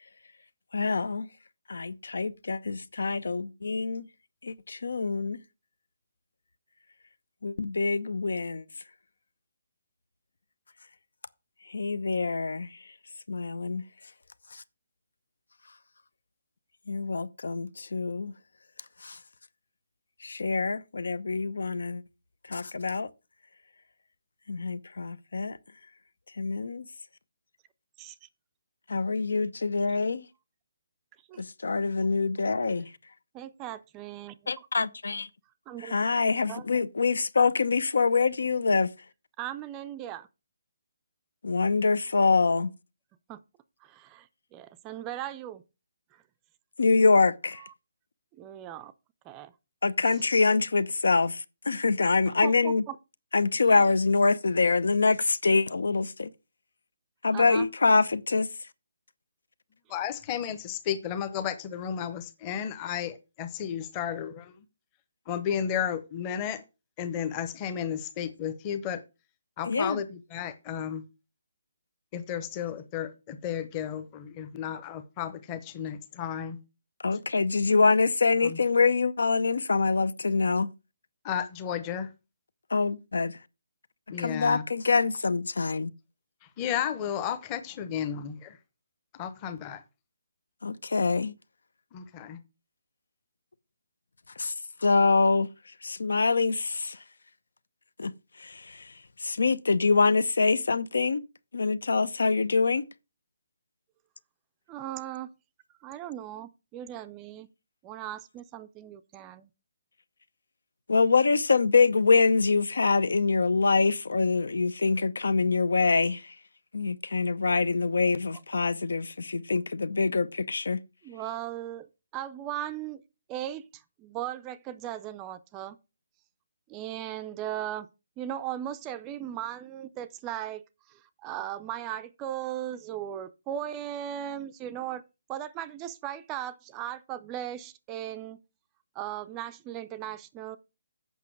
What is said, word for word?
Well, I typed out this title, Being in Tune with Big Wins. Hey there, smiling. You're welcome to share whatever you want to talk about. And hi, Prophet Timmons. How are you today? The start of a new day. Hey, Catherine. Hey, Catherine. I'm in, Hi, have we we've spoken before. Where do you live? I'm in India. Wonderful. Yes. And where are you? New York, New York. Okay. a country unto itself. No, I'm I'm in I'm two hours north of there in the next state, a little state. How about Uh-huh. you, prophetess? Well, I just came in to speak, but I'm gonna go back to the room I was in. I I see you started a room. I'm gonna be in there a minute, and then I just came in to speak with you. But I'll Yeah. probably be back um, if they're still if they're if they get over. If not, I'll probably catch you next time. Okay. Did you want to say Um, anything? Where are you calling in from? I love to know. uh, Georgia. Oh, good. I'll come Yeah, back again sometime. yeah, I will. I'll catch you again on here. I'll come back. Okay. Okay. So, Smiling S- Smita, do you want to say something? You want to tell us how you're doing? Uh, I don't know. You tell me. Want to ask me something? You can. Well, what are some big wins you've had in your life or that you think are coming your way? You're kind of riding the wave of positive if you think of the bigger picture. Well, I've won eight world records as an author, and uh, you know, almost every month it's like uh, my articles or poems, you know, or for that matter, just write ups are published in uh, national, international.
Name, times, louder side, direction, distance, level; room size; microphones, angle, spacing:
voice 1, 0.7-1.3 1.7-4.1 4.4-5.4 7.4-8.6 11.7-12.7 13.3-13.8 16.9-18.3 19.0-19.1 20.2-22.0 22.5-23.1 24.5-25.6 26.4-26.8 28.9-30.2 31.6-32.9 34.5-35.3 35.9-38.9 41.4-42.7 46.8-47.6 49.8-51.4 51.7-52.8 53.3-56.3 57.2-58.5 69.7-70.0 77.0-80.7 82.7-83.3 84.2-85.9 90.6-91.3 94.4-94.5 94.8-95.5 95.8-97.0 98.0-98.1 99.2-101.2 101.5-102.9 110.9-116.2 116.7-120.8, left 4 dB, 85° left, 0.8 m, -25 dB
voice 2, 28.0-28.3 29.9-30.0 31.3-31.4 33.3-34.7 35.7-36.0 36.4-36.7 39.4-40.3 43.3-43.4 43.8-45.6 46.1-46.2 47.6-47.7 48.4-48.9 49.3-49.5 50.0-50.2 52.3-53.0 53.7-53.8 57.3-57.7 104.7-105.3 105.8-107.5 107.8-109.5 118.3-118.4 121.0-123.0 123.3-125.8 126.7-127.9 128.2-135.0 135.3-138.4 138.9-140.6, right 11 dB, 15° right, 0.4 m, -38 dB
voice 3, 59.9-64.6 65.3-66.6 67.0-69.0 69.6-71.0 72.1-76.6 77.1-77.2 78.4-78.6 81.2-82.1 84.1-84.7 86.6-88.6 89.1-89.8 91.9-92.4, left 9 dB, 15° left, 0.8 m, -33 dB
8.2 x 5.9 x 6.1 m
hypercardioid pair, 175°, 0 cm